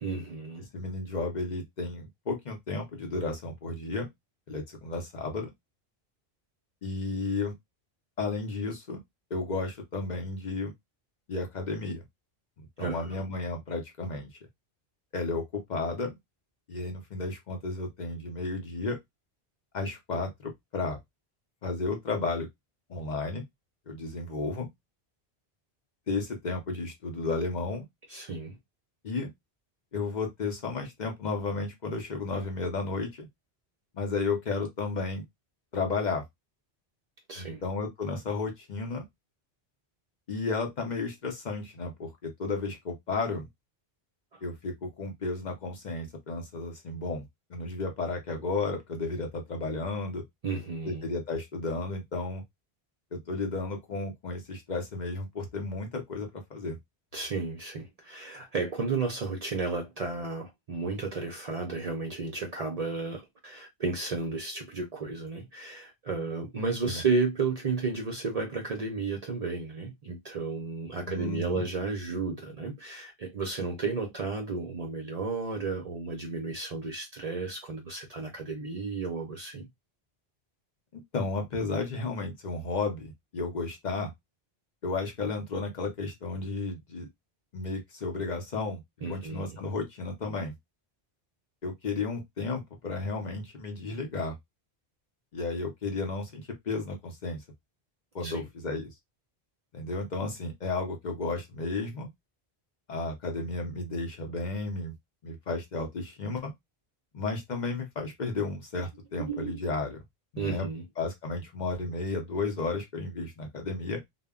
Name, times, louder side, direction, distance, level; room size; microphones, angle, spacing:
voice 1, 0.0-0.7 12.8-13.2 28.1-28.6 37.3-37.6 44.3-44.4 50.4-51.0 57.1-79.7 89.0-89.5 98.2-98.5 109.2-109.6 110.4-110.8, right 4 dB, 50° right, 0.5 m, -33 dB
voice 2, 0.7-4.1 4.5-5.5 6.8-7.5 8.2-9.0 9.3-10.7 11.3-12.0 12.6-14.3 15.1-16.2 16.7-19.0 19.7-21.0 21.6-22.5 22.9-23.4 23.9-24.7 26.1-27.8 29.0-29.3 29.9-33.3 33.9-35.2 35.7-36.2 37.4-39.1 40.3-43.5 44.4-47.2 47.5-50.2 50.8-52.4 53.1-56.8 66.8-67.0 71.1-71.7 80.9-84.1 84.8-87.1 87.5-88.8 89.1-90.5 91.6-94.4 95.3-97.4 98.1-98.9 99.7-102.1 102.9-104.9 105.2-106.5 107.1-110.0 110.3-110.7 111.0-114.0, left 3 dB, 50° left, 0.7 m, -33 dB
2.1 x 2.0 x 3.5 m
omnidirectional pair, 1.0 m